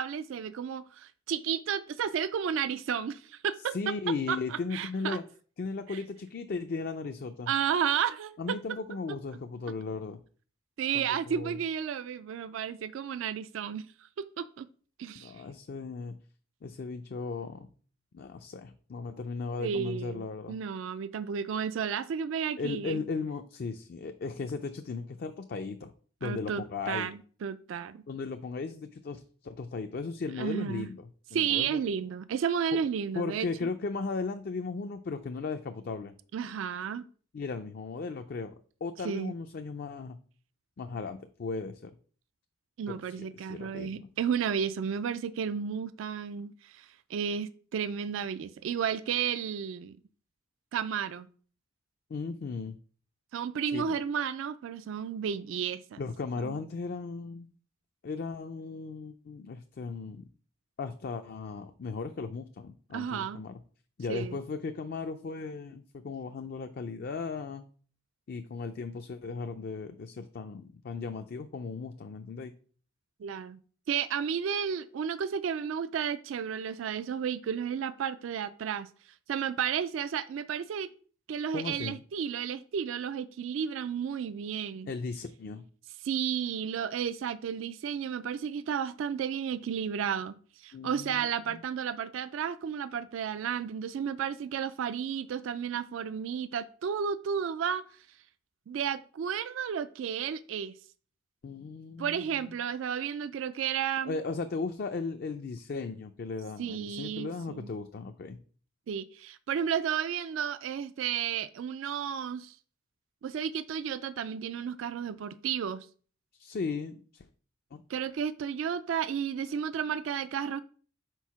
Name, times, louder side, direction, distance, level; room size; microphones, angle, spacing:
voice 1, 0.0-3.8 4.3-5.2 5.9-6.0 7.5-8.6 10.8-14.1 14.4-14.7 15.0-15.3 19.6-23.0 26.2-28.0 30.4-30.9 31.3-33.7 36.3-37.1 39.0-39.3 42.8-50.0 50.7-51.3 53.3-56.0 56.4-56.6 62.9-63.4 64.1-64.4 73.2-73.6 73.9-78.9 79.3-80.9 81.3-84.9 86.0-97.8 98.7-100.7 102.0-104.2 106.6-107.7 108.9-112.6 113.2-115.9 117.9-120.6, right 7 dB, 75° right, 0.3 m, -32 dB
voice 2, 3.7-5.2 5.6-7.5 8.4-10.2 10.9-11.6 15.2-16.2 16.6-17.7 18.1-20.6 22.6-25.9 26.2-27.1 28.1-31.8 32.7-32.8 33.1-36.1 37.3-38.5 38.8-40.2 40.8-41.9 42.9-44.1 52.1-52.8 53.7-54.0 56.0-57.5 58.0-60.3 60.8-63.6 64.0-67.7 68.3-72.5 81.5-82.0 84.9-85.6 90.7-91.6 101.4-102.6 104.0-108.4 116.3-117.3 117.7-117.8, left 4 dB, 50° left, 0.4 m, -36 dB
4.6 x 4.2 x 5.7 m
head